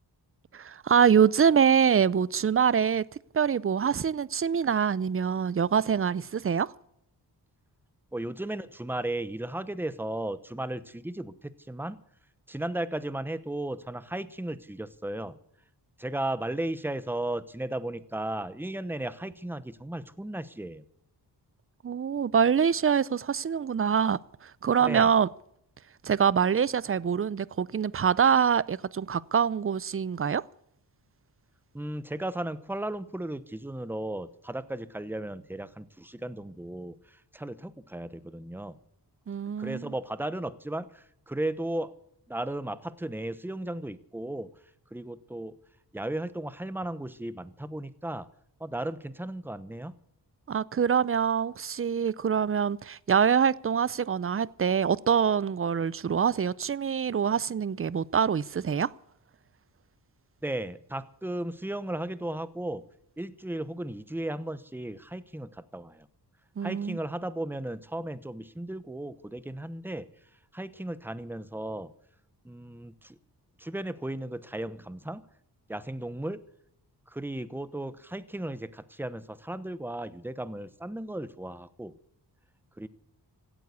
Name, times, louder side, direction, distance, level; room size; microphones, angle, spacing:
voice 1, 0.5-3.0 3.3-6.7 21.8-25.3 26.0-30.4 39.3-39.9 50.5-58.9 66.6-67.0, right 7 dB, 35° right, 0.5 m, -25 dB
voice 2, 8.1-12.0 12.5-15.4 16.0-20.8 24.8-25.1 31.7-38.8 39.6-41.9 42.3-44.5 44.9-45.5 45.9-48.3 48.6-49.9 60.4-62.8 63.2-66.1 66.6-70.1 70.5-71.9 72.4-73.1 73.6-75.2 75.7-76.4 77.1-81.9 82.8-82.9, right 1 dB, 5° right, 0.9 m, -35 dB
16.5 x 9.1 x 8.3 m
wide cardioid pair, 85°, 41 cm